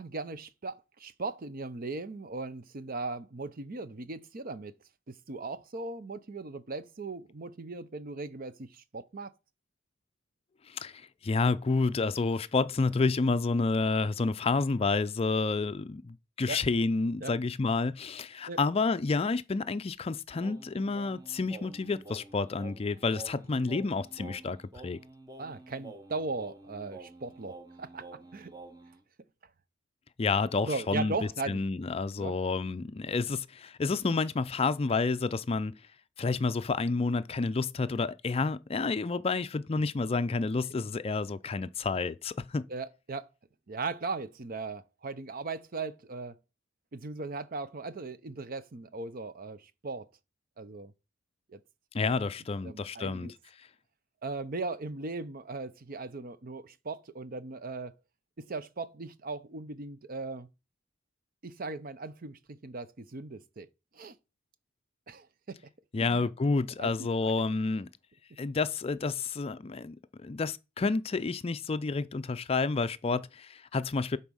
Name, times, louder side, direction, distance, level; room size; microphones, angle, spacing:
voice 1, 0.0-4.7 5.1-9.3 16.5-16.6 17.2-17.3 18.5-18.6 25.4-28.5 30.6-31.6 32.2-32.3 42.7-43.3 43.7-46.4 46.9-50.1 50.6-50.9 51.5-51.6 52.6-53.3 54.2-57.9 58.4-60.5 61.4-63.7 63.9-64.2 65.1-65.6 66.0-66.3 66.8-66.9 67.2-67.3 73.1-73.2, right 3 dB, 45° right, 0.7 m, -38 dB
voice 2, 10.7-24.6 24.8-25.0 30.2-35.7 36.2-42.7 51.9-53.3 65.9-67.9 68.4-74.2, left 3 dB, 30° left, 0.4 m, -29 dB
Singing, 20.4-29.0, right 3 dB, 20° right, 0.9 m, -49 dB
8.9 x 4.2 x 6.3 m
head